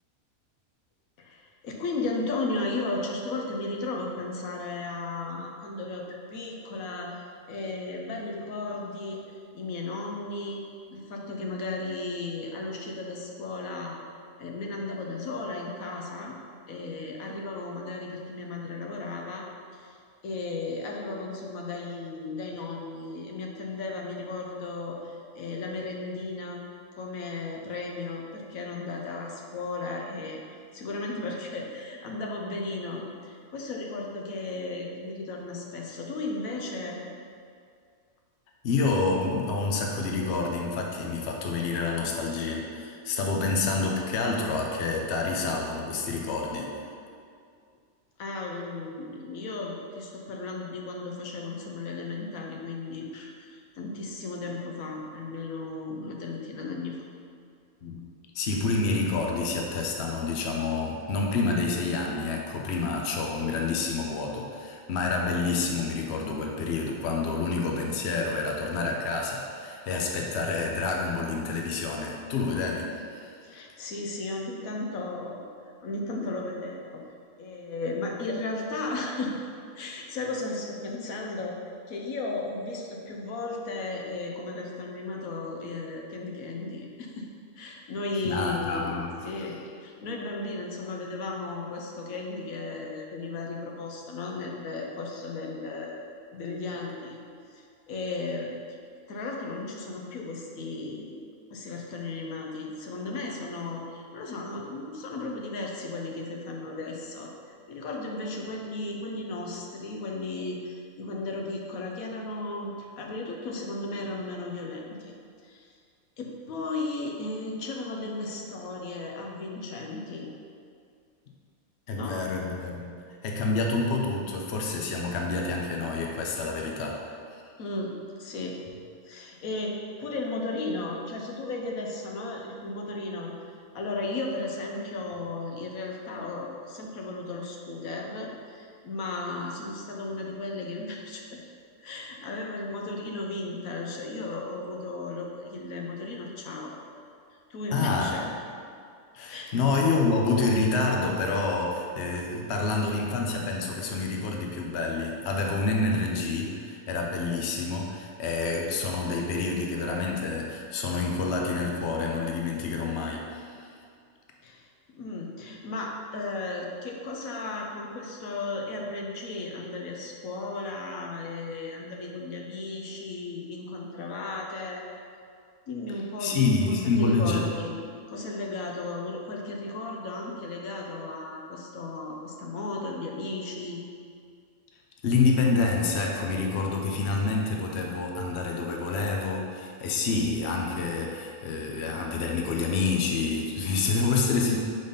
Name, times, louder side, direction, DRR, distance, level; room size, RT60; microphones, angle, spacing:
voice 1, 1.2-7.2 7.5-9.2 9.5-10.6 10.9-14.0 14.4-16.4 16.7-19.4 19.7-20.0 20.2-26.6 26.9-30.4 30.7-37.0 48.2-57.0 73.4-75.5 75.8-77.0 77.4-79.4 79.8-81.6 81.9-87.3 87.5-96.0 96.3-97.2 97.5-98.5 99.1-101.1 101.5-115.1 115.4-115.7 116.2-120.3 121.9-122.2 127.6-128.6 129.0-133.3 133.7-141.4 141.8-146.7 147.5-148.3 149.3-149.6 164.4-174.8 175.7-177.8 178.1-183.8, left 3 dB, 75° left, 0 dB, 1.2 m, -35 dB
voice 2, 38.6-46.9 57.8-58.1 58.3-73.3 88.2-89.4 121.9-127.1 147.7-148.2 149.1-163.7 176.2-177.5 185.0-194.6, left 4 dB, 60° left, 0 dB, 0.9 m, -28 dB
5.0 x 4.0 x 5.4 m, 2.3 s
omnidirectional pair, 1.5 m